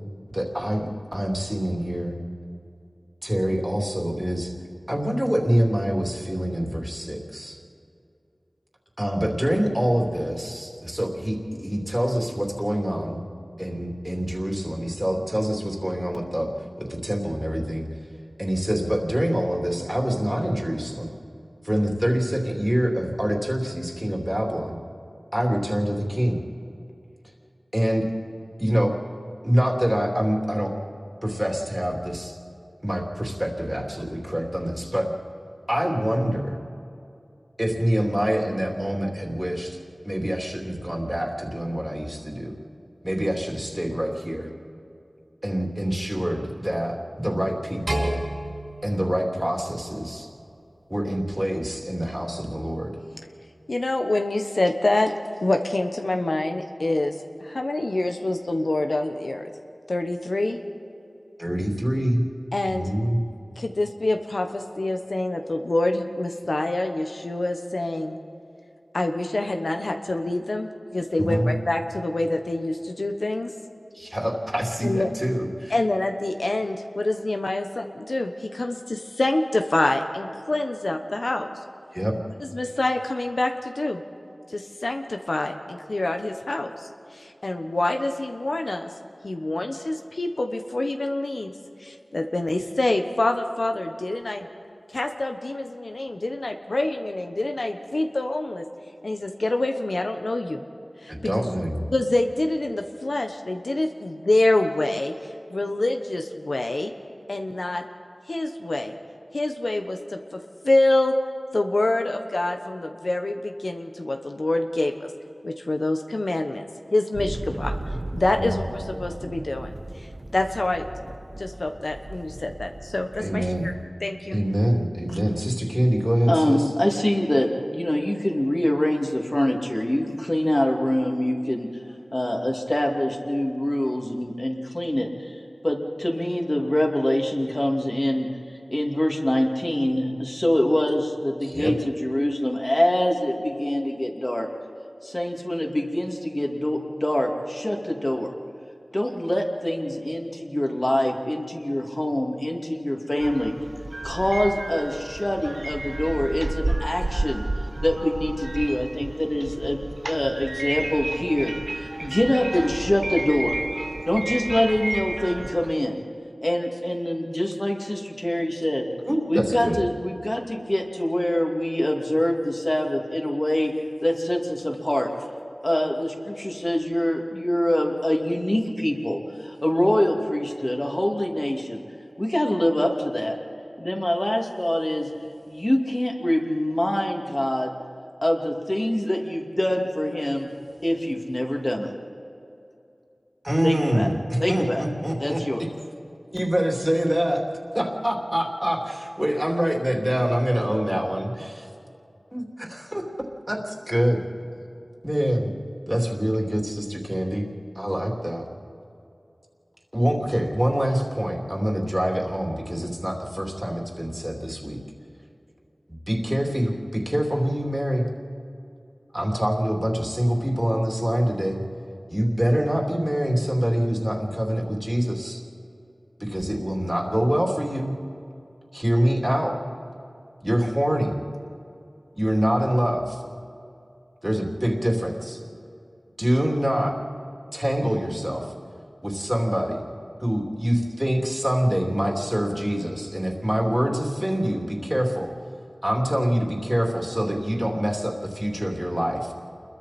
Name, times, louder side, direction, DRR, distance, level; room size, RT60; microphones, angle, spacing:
voice 1, 0.3-2.2 3.2-4.5 4.9-7.6 9.0-13.2 13.6-16.5 16.8-17.9 18.4-21.1 21.6-24.8 25.3-26.4 27.7-28.0 28.6-28.9 29.4-30.7 31.2-32.4 32.8-35.1 35.7-36.6 37.6-39.8 40.0-42.5 43.0-44.5 45.4-48.2 48.8-50.3 50.9-53.0 61.4-62.3 62.7-63.2 71.2-71.5 73.9-75.7 81.9-82.1 101.1-101.9 118.4-118.6 123.2-123.7 124.3-126.6 141.4-141.7 169.1-169.8 193.4-195.4 196.3-197.4 197.7-201.7 202.3-203.1 203.5-204.3 205.0-205.5 205.9-207.5 207.7-208.4 209.9-214.8 215.9-218.1 219.1-221.6 222.1-225.4 226.2-227.9 228.7-229.5 230.4-231.2 232.2-233.2 234.2-235.4 236.2-237.0 237.5-238.5 239.0-239.8 240.2-245.3 245.8-249.3, equal, 10° right, 0 dB, 3.0 m, -25 dB
sound 1, 47.9-50.2, right 1 dB, 85° right, 3.4 m, -31 dB
voice 2, 53.7-55.1 55.4-57.1 57.4-59.5 59.9-60.6 62.5-62.9 63.6-68.2 68.9-73.5 74.8-75.1 75.7-81.5 82.1-84.0 84.5-88.9 89.2-91.5 91.8-94.5 94.9-98.6 99.0-100.6 101.0-101.5 101.9-105.1 105.5-106.9 107.3-107.8 108.3-109.0 109.3-111.1 111.5-115.1 115.4-116.7 116.9-117.7 118.1-120.1 120.3-120.9 121.4-123.7 124.0-124.4, left 2 dB, 80° left, 4 dB, 1.1 m, -26 dB
sound 2, 117.1-123.9, right 1 dB, 40° right, 0.9 m, -36 dB
voice 3, 126.3-131.7 132.1-135.3 135.6-138.3 138.7-144.5 145.0-148.3 148.9-153.5 154.0-157.4 157.8-163.6 164.1-166.0 166.4-168.9 169.3-173.7 174.0-175.1 175.6-181.8 182.2-183.4 183.8-185.1 185.5-187.8 188.2-190.5 190.8-192.0 193.6-194.8 195.2-195.7, left 1 dB, 35° left, 1 dB, 2.5 m, -25 dB
sound 3, 153.2-165.7, right 2 dB, 55° right, 0.5 m, -31 dB
28.5 x 22.0 x 4.4 m, 2.6 s
wide cardioid pair, 50°, 0 cm